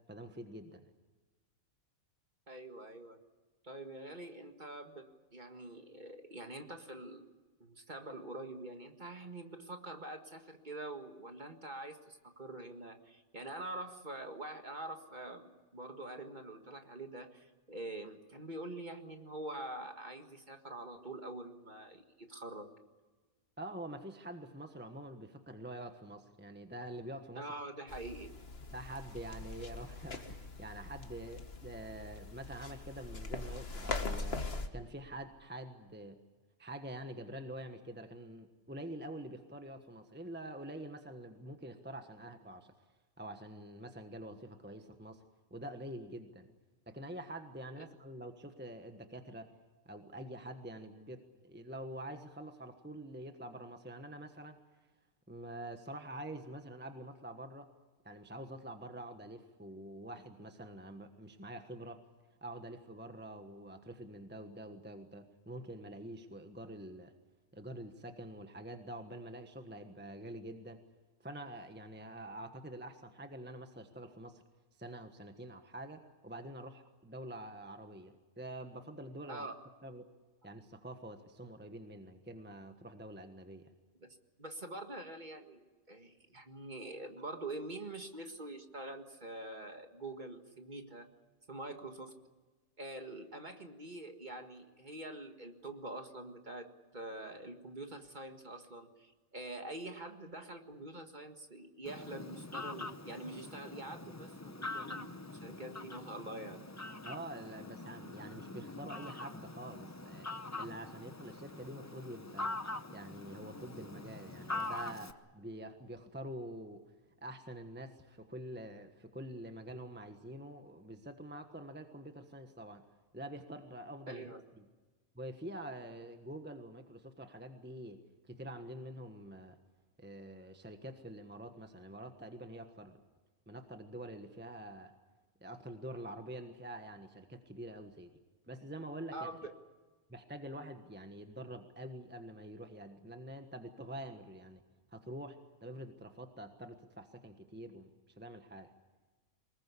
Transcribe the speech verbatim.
فده مفيد جدا. ايوه ايوه. طيب يا غالي، انت بت يعني يعني انت في المستقبل القريب، يعني انت يعني بتفكر بقى تسافر كده و- ولا انت عايز تستقر هنا؟ يعني انا اعرف واحد، انا اعرف برضو قريبنا اللي قلت لك عليه ده، آه، كان بيقول لي يعني ان هو عايز يسافر على طول اول ما يتخرج. اه، هو مفيش حد في مصر عموما بيفكر اللي هو يقعد في مصر، يعني ده اللي بيقعد في مصر اه ده حقيقي. ده حد يعني يعني حد آه، مثلا عمل كده من زي ما قلت، آه، كان في حد حد آه، حاجه يعني جبران اللي هو يعمل كده، لكن قليل قوي اللي بيختار يقعد في مصر، الا قليل مثلا اللي ممكن يختار عشان اهله، أو عشان او عشان مثلا جاله وظيفه كويسه في مصر، وده قليل جدا. لكن اي حد يعني مثلا لو شفت الدكاتره او اي حد يعني بيت... لو عايز يخلص على طول يطلع بره مصر. يعني انا مثلا ما الصراحة عايز مثلا قبل ما اطلع بره، يعني مش عاوز اطلع بره اقعد الف، وواحد مثلا أنا ب- مش معايا خبرة اقعد الف بره واترفض من ده وده وده وده، ممكن ما الاقيش، وايجار ال... ايجار السكن والحاجات ده عقبال ما الاقي شغل هيبقى غالي جدا. فانا يعني اعتقد الاحسن حاجة ان انا مثلا اشتغل في مصر سنة او سنتين او حاجة، وبعدين اروح دولة عربية. ده بفضل الدول العربية اه بسبب يعني الثقافة، وتحسهم قريبين منك غير ما تروح دولة أجنبية. بس بس برضه يا غالي، يعني يعني برضه ايه، مين مش نفسه يشتغل في جوجل، في ميتا، في مايكروسوفت؟ الاماكن دي يعني هي ال- التوب اصلا بتاعت آه، الكمبيوتر ساينس اصلا. آه، اي حد دخل كمبيوتر ساينس يحلم يشتغل، يعني مش يشتغل، يعدي بس من قدام الشركات دي ما شاء الله يعني. اه لا، بس عم- يعني مش بيختاروا اي حد خالص، آه، اللي عشان يدخل الشركه دي المفروض يبقى يعني هو طب المجال، يعني هو ده بي- بيختاروا احسن الناس في كل في كل مجال هم عايزينه، بالذات هم اكتر مجال كمبيوتر ساينس طبعا، ده بيختار افضل الناس ايوه. فيه. وفيها آه، جوجل ومايكروسوفت والحاجات دي كتير عاملين منهم آه، آه، شركات في الامارات. مثلا الامارات تقريبا هي اكتر من اكتر الدول اللي فيها، اكتر الدول العربيه اللي فيها يعني شركات كبيره قوي زي دي. بس زي ما بقول لك اه يعني محتاج الواحد يعني يتدرب قوي قبل ما يروح يقدم، لان انت بتغامر يعني، هتروح طب افرض اترفضت هتضطر تدفع سكن كتير ومش هتعمل حاجه.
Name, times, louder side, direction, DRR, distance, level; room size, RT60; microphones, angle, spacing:
voice 1, 0.1-0.8 23.6-27.4 28.7-34.4 34.7-36.2 36.6-42.7 43.2-45.2 45.5-46.5 46.9-49.5 49.8-54.6 55.3-57.7 58.0-62.0 62.4-67.1 67.5-70.8 71.2-74.4 74.8-79.5 79.8-80.0 80.4-83.7 107.0-110.3 110.6-112.6 112.9-116.8 117.2-122.8 123.1-124.6 125.1-129.6 130.0-133.0 133.5-134.9 135.4-138.1 138.5-139.3 140.1-144.6 144.9-148.7, right 1 dB, 10° right, 6 dB, 1.2 m, -46 dB
voice 2, 2.5-3.2 3.6-7.3 7.6-22.7 27.4-28.3 47.8-47.9 79.3-79.6 84.0-91.1 91.5-92.2 92.8-106.6 124.1-124.4 139.1-139.5, right 2 dB, 35° right, 5 dB, 1.9 m, -45 dB
sound 1, 27.9-34.7, left 3 dB, 45° left, 1.9 m, -42 dB
Fowl, 101.8-115.1, left 2 dB, 15° left, 0.6 m, -44 dB
24.0 x 21.0 x 8.4 m, 1.2 s
omnidirectional pair, 1.5 m